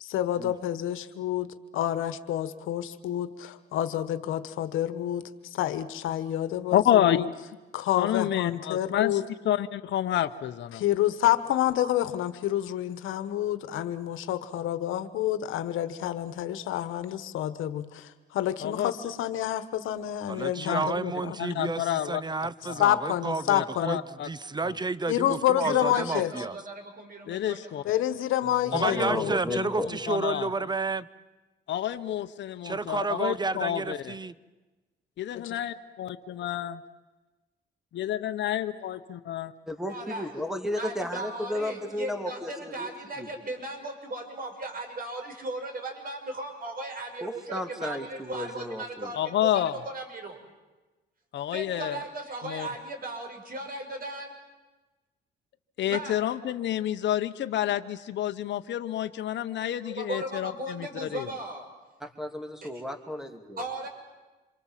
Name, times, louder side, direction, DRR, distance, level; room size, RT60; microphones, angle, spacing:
voice 1, 0.0-7.3 7.7-9.2 10.7-21.4 22.8-24.0 25.1-26.3 27.8-29.3 35.3-35.6, left 12 dB, 85° left, 12 dB, 1.3 m, -28 dB
voice 2, 6.7-7.3 8.0-9.2 9.5-10.8 18.6-18.9 20.6-20.8 21.4-22.2 23.8-24.3 24.6-24.7 27.3-27.8 28.7-29.7 30.1-30.5 31.7-34.1 35.2-36.8 37.9-39.5 49.1-49.7 51.3-52.0 52.5-52.7 55.8-61.3, left 11 dB, 65° left, 8 dB, 0.9 m, -29 dB
voice 3, 20.3-26.6 28.7-31.1 32.6-34.3, right 3 dB, 20° right, 18 dB, 0.8 m, -31 dB
voice 4, 25.6-28.0 39.9-40.3 40.8-50.4 51.5-54.3 55.8-56.2 60.0-61.7 63.6-63.9, right 2 dB, 45° right, 4 dB, 6.1 m, -37 dB
voice 5, 28.6-29.9 39.7-42.9 43.2-43.3 47.2-49.1 62.0-63.6, left 1 dB, ahead, 6 dB, 2.8 m, -34 dB
27.0 x 23.5 x 7.5 m, 1.2 s
cardioid pair, 90°, 20 cm